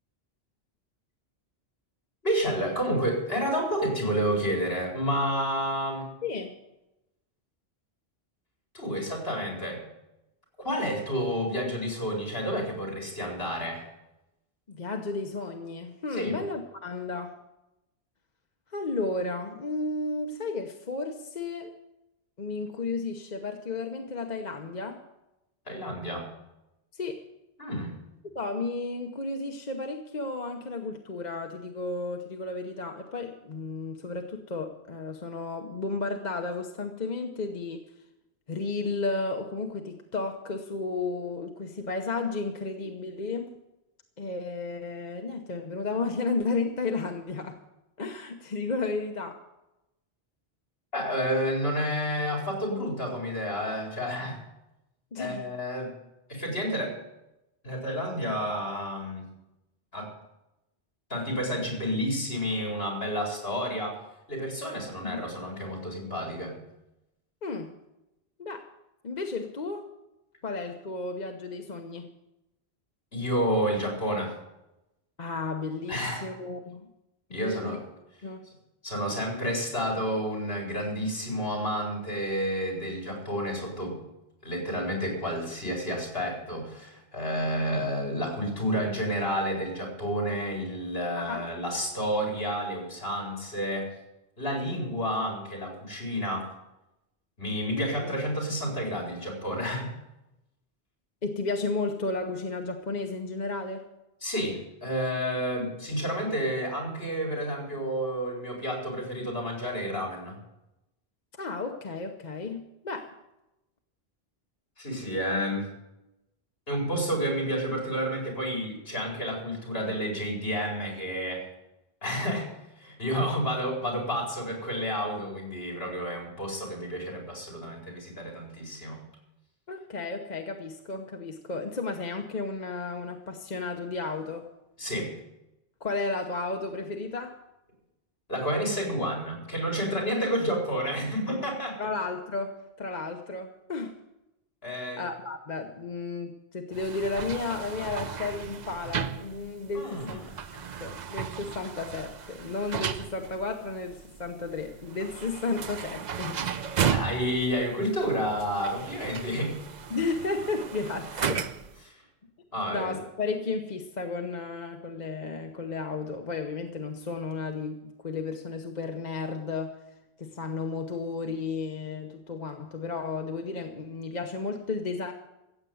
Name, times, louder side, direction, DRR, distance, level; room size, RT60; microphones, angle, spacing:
voice 1, 2.2-6.1 8.7-9.8 10.6-13.8 16.1-16.4 25.7-26.3 27.6-28.0 50.9-54.4 55.2-55.9 56.3-56.9 57.6-59.2 59.9-60.1 61.1-64.0 64.3-66.6 73.1-74.3 75.9-76.3 77.3-77.8 78.8-84.0 84.4-93.9 94.4-96.5 97.4-99.9 104.2-110.4 114.8-115.7 116.7-121.4 122.0-122.5 122.8-129.0 134.8-135.1 138.3-141.8 144.6-145.0 149.7-150.2 156.8-159.6 161.9-162.0 162.5-162.9, equal, 70° left, 0 dB, 4.6 m, -30 dB
voice 2, 6.2-6.5 14.7-17.4 18.7-21.7 22.4-25.0 26.9-27.2 28.3-37.8 38.5-43.6 44.2-47.6 48.0-49.4 55.1-55.5 65.0-65.2 67.4-67.7 68.4-68.7 69.0-69.9 70.4-72.1 75.2-76.9 77.3-77.8 78.2-78.4 91.2-91.5 97.8-98.1 101.2-103.9 111.3-113.1 129.7-134.5 135.8-137.4 141.8-144.0 144.7-150.3 150.8-156.4 159.9-161.5 162.7-169.8 170.2-175.1, left 3 dB, 45° left, 4 dB, 1.1 m, -33 dB
sound 1, 146.7-161.8, right 7 dB, 50° right, 0.7 m, -35 dB
15.0 x 8.1 x 7.8 m, 0.92 s
omnidirectional pair, 1.1 m